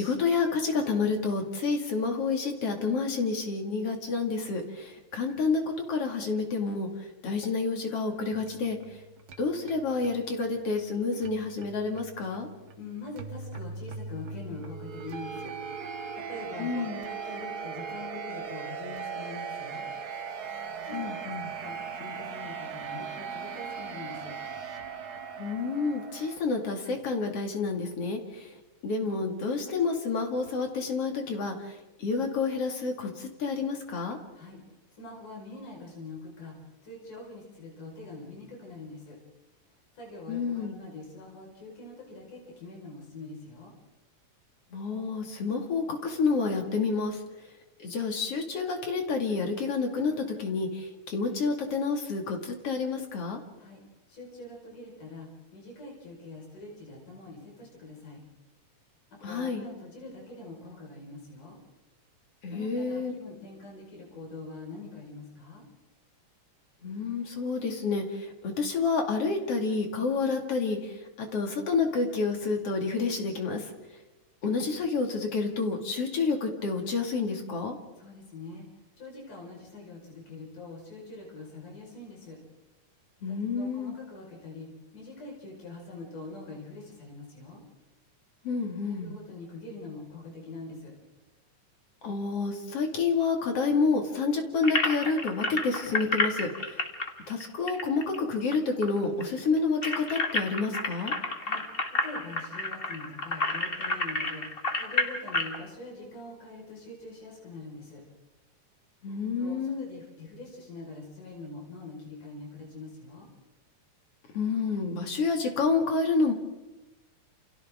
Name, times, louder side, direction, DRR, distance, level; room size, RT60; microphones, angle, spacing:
voice 1, 0.0-5.6 5.9-6.9 7.2-8.8 9.4-12.5 16.6-17.1 20.9-21.5 25.4-28.5 28.8-31.7 32.0-34.2 40.3-40.8 44.7-47.2 47.8-53.4 59.2-59.6 62.4-63.1 66.8-73.7 74.4-77.8 83.2-83.9 88.4-89.1 92.0-96.8 97.3-101.1 109.0-109.8 114.3-116.3, left 4 dB, 50° left, 3 dB, 3.2 m, -29 dB
sound 1, 8.3-26.4, right 6 dB, 75° right, 0.8 m, -39 dB
voice 2, 12.8-15.5 15.9-19.9 20.8-24.3 34.3-34.6 35.0-39.2 39.9-43.7 53.6-53.8 54.1-55.3 55.5-58.2 59.2-61.6 62.5-65.7 78.0-82.4 83.3-84.7 84.9-87.6 89.0-90.9 101.4-104.5 104.8-108.0 109.4-113.3, left 3 dB, 85° left, -2 dB, 6.8 m, -44 dB
sound 2, 94.6-98.6 98.8-98.9 99.2-105.6, left 2 dB, 25° left, 1.5 m, -30 dB
29.5 x 29.0 x 3.8 m, 1.0 s
omnidirectional pair, 3.5 m